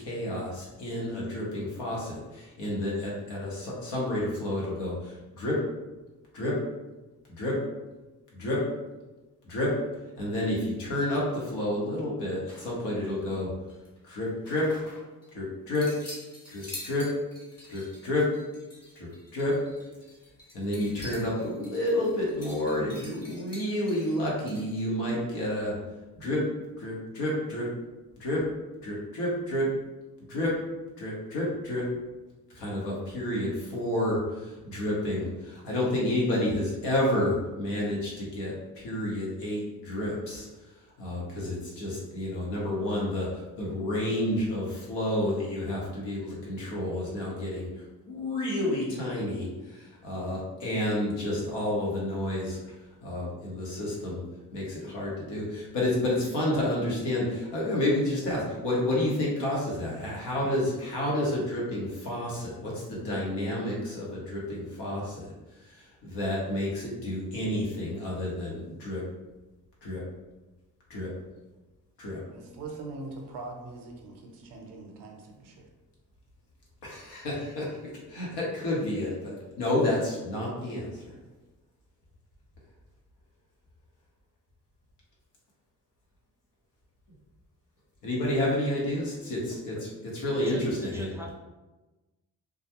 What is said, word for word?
chaos in a dripping faucet. In that at, at a some rate of flow, it'll go drip, drip, drip, drip, drip, and then if you turn up the flow a little bit, at some point it'll go drip, drip, drip, drip, drip, drip, drip, drip, drip, drip, and then you turn it up a little bit more, and if you're really lucky, you might get a drip, drip, drip, drip, drip, drip, drip, drip, drip, drip, drip, drip, kind of a period four dripping. I don't think anybody has ever managed to get period eight drips, because uh, it's just, you know, number one, the, the range of flow that you have to be able to control is now getting really tiny, uh, and just all of the noise uh, in the system makes it hard to do. But it's but it's fun to understand. Uh, maybe just ask, what what do you think causes that? How does how does a dripping faucet? What's the dynamics of a dripping faucet that makes it do anything other than drip, drip, drip, drip? It's listening to prog music and keeps changing the time signature. That could be it, but no, that's not the answer. Anybody have any ideas? It's it's it's, it's really interesting.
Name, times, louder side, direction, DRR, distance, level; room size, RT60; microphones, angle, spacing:
voice 1, 0.0-5.6 6.3-6.6 7.3-7.6 8.3-8.6 9.4-9.7 10.2-13.5 14.0-14.7 15.3-15.9 16.5-17.1 17.7-18.3 19.0-19.6 20.5-25.8 26.2-26.4 26.8-27.7 28.2-28.4 28.8-29.7 30.2-30.6 31.0-31.8 32.5-40.5 41.0-54.2 54.5-69.0 69.8-70.0 70.9-71.1 72.0-72.2 76.8-81.1 88.0-91.1, left 1 dB, 80° left, -5 dB, 1.0 m, -30 dB
sound 1, 12.5-13.4 13.7-15.3 15.7-24.8, left 1 dB, 40° left, 1.3 m, -47 dB
voice 2, 72.3-75.7 81.0-81.1, right 3 dB, 80° right, 2 dB, 0.6 m, -42 dB
voice 3, 89.5-89.9 90.3-91.3, right 1 dB, 5° right, 0 dB, 0.5 m, -42 dB
2.3 x 2.3 x 2.8 m, 1.1 s
supercardioid pair, 50°, 41 cm